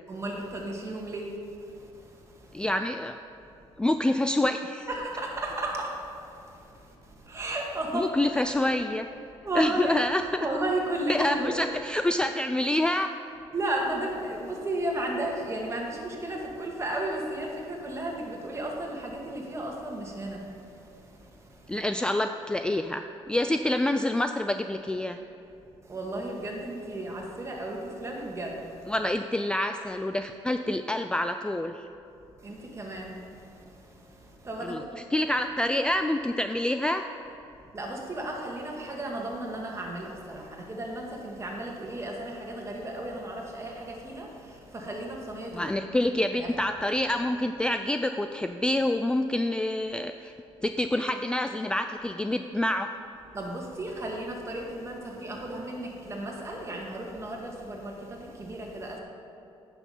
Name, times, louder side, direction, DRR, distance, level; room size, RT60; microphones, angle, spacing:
voice 1, 0.1-2.7 4.9-8.5 9.4-10.0 10.4-11.5 13.5-21.8 25.8-28.9 32.4-34.9 37.7-45.7 46.3-46.6 53.3-59.0, right 1 dB, 30° right, -1 dB, 1.8 m, -34 dB
voice 2, 2.5-3.2 3.8-4.9 7.9-9.1 9.6-10.2 11.1-13.1 21.7-25.2 28.9-31.8 34.6-34.8 35.1-37.0 45.5-50.3 50.6-52.9, left 1 dB, 10° left, 7 dB, 0.3 m, -27 dB
9.5 x 6.1 x 5.5 m, 2.8 s
cardioid pair, 95°, 10 cm